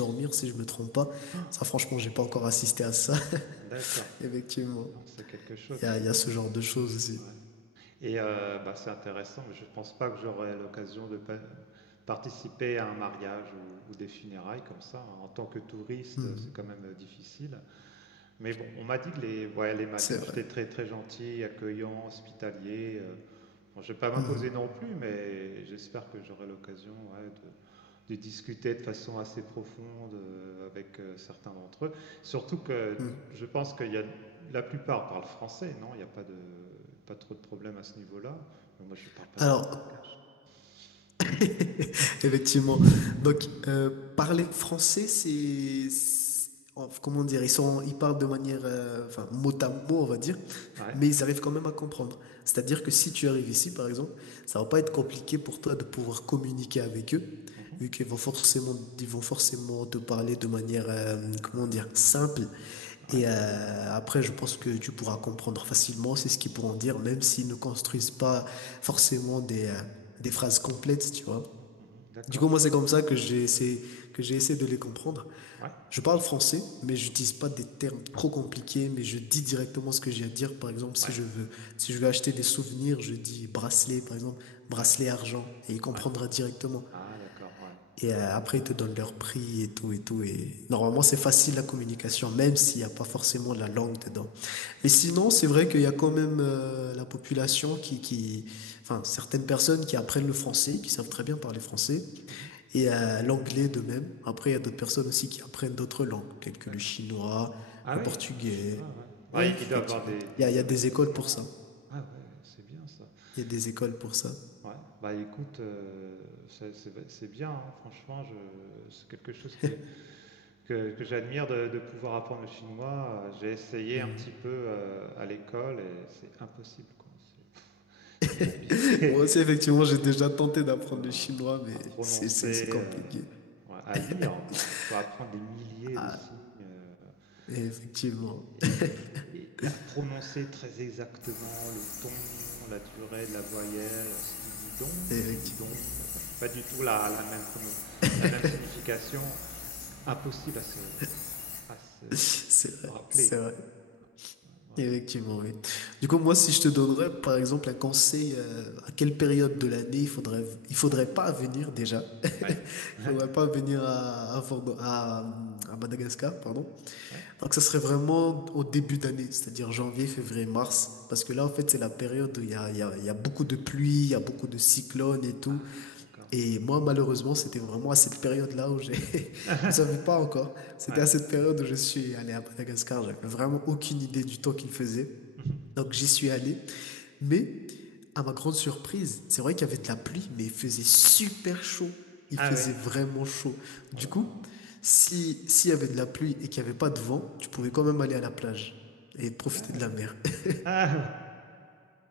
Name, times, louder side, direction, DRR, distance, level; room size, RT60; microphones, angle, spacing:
voice 1, 0.0-3.4 3.7-4.9 5.2-5.3 5.8-7.2 16.2-16.5 20.0-20.2 24.2-24.4 33.0-33.2 39.4-39.7 41.2-42.8 43.6-46.5 46.8-50.7 50.9-69.9 70.2-71.4 72.3-75.6 75.9-86.8 87.6-87.7 88.0-102.0 102.3-108.8 109.3-109.6 110.0-110.1 110.4-111.5 113.4-114.4 119.6-119.7 123.9-124.2 128.2-131.8 132.0-132.9 133.1-133.2 133.9-134.1 134.5-135.0 136.0-136.2 137.5-139.2 139.6-139.8 145.1-145.5 148.0-148.5 152.1-153.5 154.2-154.3 154.8-176.0 176.3-185.1 185.8-187.8 188.2-191.9 192.3-197.2 197.5-198.7 199.1-200.6, left 7 dB, 70° left, 14 dB, 0.4 m, -29 dB
voice 2, 3.6-4.1 4.9-6.0 7.2-7.4 7.8-33.0 33.3-39.4 40.0-40.2 40.5-41.1 42.0-42.1 42.7-43.1 50.8-51.0 57.7-57.8 63.0-63.2 71.8-72.4 75.6-75.8 81.0-81.2 84.7-84.9 85.9-86.0 86.9-87.9 102.3-102.5 106.6-106.8 107.8-110.8 111.1-111.4 111.9-113.6 114.6-119.8 120.2-128.2 128.9-129.1 130.9-131.3 132.0-133.2 133.7-137.7 138.6-138.8 139.3-151.0 151.7-152.3 152.7-153.3 154.4-154.9 160.9-161.2 162.4-162.6 163.0-163.2 167.1-167.2 175.5-176.3 179.4-179.8 180.9-181.1 185.4-185.6 192.4-192.7 193.9-194.4 194.9-195.2 197.6-197.7 199.6-199.9 200.6-201.1, right 5 dB, 50° right, 9 dB, 0.4 m, -36 dB
sound 1, 141.2-151.6, left 5 dB, 40° left, 1.1 m, -40 dB
14.0 x 6.0 x 4.9 m, 2.3 s
head